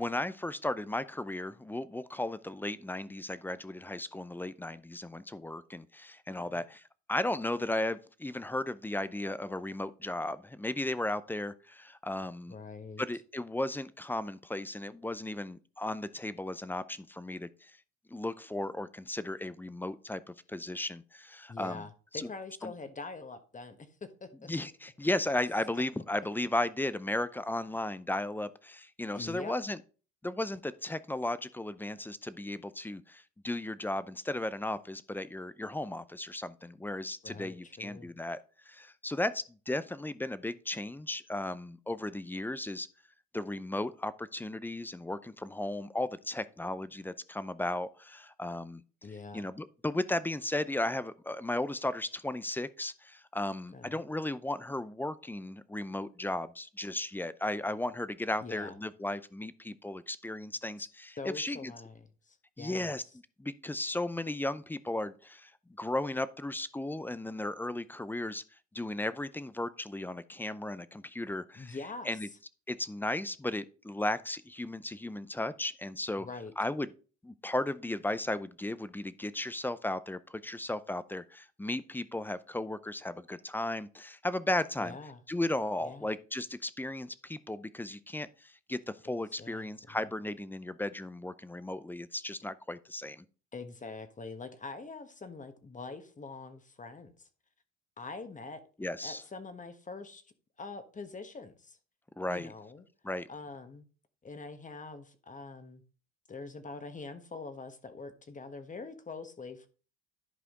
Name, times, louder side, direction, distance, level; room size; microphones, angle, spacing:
voice 1, 0.0-6.8 7.1-12.6 13.0-17.7 18.1-21.9 22.1-22.3 22.6-22.7 24.5-29.8 30.2-38.4 38.7-42.9 43.3-48.8 49.3-61.7 62.6-63.0 63.4-65.5 65.8-68.4 68.7-71.8 72.0-72.3 72.7-76.3 76.6-76.9 77.2-85.0 85.3-93.3 98.8-99.2 102.2-102.5 103.0-103.3, left 1 dB, 5° left, 0.5 m, -35 dB
voice 2, 12.5-13.0 21.5-24.5 29.1-29.5 37.2-38.1 49.0-49.5 53.7-54.0 58.4-58.7 60.8-60.9 61.2-62.0 62.3-62.9 71.2-72.1 76.2-76.5 84.8-85.2 85.8-86.1 89.0-90.0 93.5-97.2 98.0-98.6 99.0-100.2 100.6-101.8 102.3-102.8 103.3-103.8 104.2-105.8 106.3-109.7, left 3 dB, 25° left, 1.3 m, -44 dB
11.0 x 4.9 x 3.7 m
supercardioid pair, 90°, 30 cm